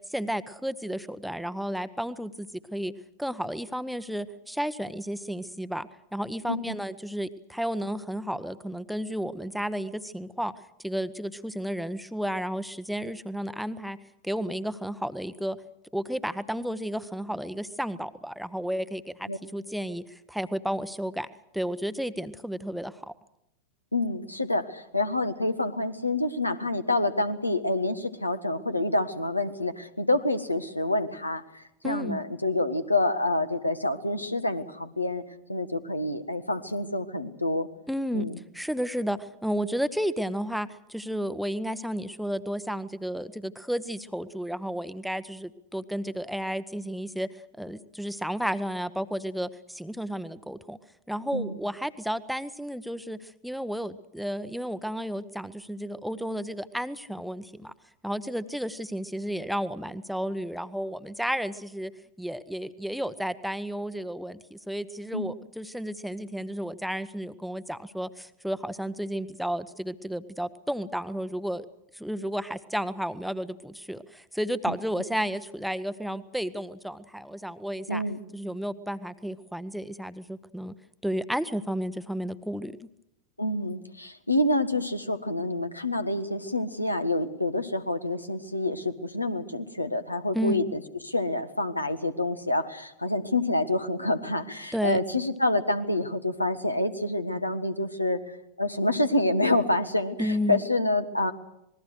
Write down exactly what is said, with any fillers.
现代科技的手段，然后来帮助自己可以更好的一方面是筛选一些信息吧，然后一方面呢，就是它又能很好的可能根据我们家的一个情况，这个这个出行的人数啊，然后时间日程上的安排，给我们一个很好的一个，我可以把它当做是一个很好的一个向导吧，然后我也可以给他提出建议，他也会帮我修改。对，我觉得这一点特别特别的好。嗯，是的，然后你可以放宽心，就是哪怕你到了当地，哎，临时调整或者遇到什么问题了，你都可以随时问他。这样呢，你就有一个呃这个小军师在你旁边，真的就可以哎放轻松很多。嗯，嗯是的，是的，嗯，我觉得这一点的话，就是我应该像你说的，多向这个这个科技求助，然后我应该就是多跟这个 A I 进行一些呃，就是想法上呀，包括这个行程上面的沟通。然后我还比较担心的就是，因为我有呃，因为我刚刚有讲，就是这个欧洲的这个安全问题嘛，然后这个这个事情其实也让我蛮焦虑，然后我们家人其实。其实也也也有在担忧这个问题，所以其实我就甚至前几天就是我家人甚至有跟我讲说说好像最近比较这个这个比较动荡，说如果如果还是这样的话，我们要不要就不去了？所以就导致我现在也处在一个非常被动的状态。我想问一下，就是有没有办法可以缓解一下，就是可能对于安全方面这方面的顾虑？嗯，一呢，就是说，可能你们看到的一些信息啊，有有的时候这个信息也是不是那么准确的，他会故意的去渲染、放大一些东西啊，好像听起来就很可怕。呃，对，其实到了当地以后就发现，哎，其实人家当地就是呃什么事情也没有发生，可嗯是呢，啊。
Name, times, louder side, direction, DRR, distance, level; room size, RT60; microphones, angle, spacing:
voice 1, 0.1-2.9 3.2-10.5 10.8-14.0 14.2-15.6 15.9-21.3 21.5-23.1 31.8-32.2 37.9-47.3 47.6-50.8 51.1-57.7 58.0-61.9 62.2-71.7 71.9-78.0 78.3-80.7 81.0-82.9 90.3-90.7 94.7-95.0 100.2-100.6, equal, ahead, 13 dB, 0.9 m, -32 dB
voice 2, 23.9-35.2 35.5-37.7 38.1-38.4 51.3-51.5 65.1-65.3 77.9-78.2 83.4-98.2 98.6-101.3, left 2 dB, 85° left, 9 dB, 1.5 m, -27 dB
27.0 x 20.5 x 6.5 m, 0.82 s
figure-of-eight pair, 90°, 0 cm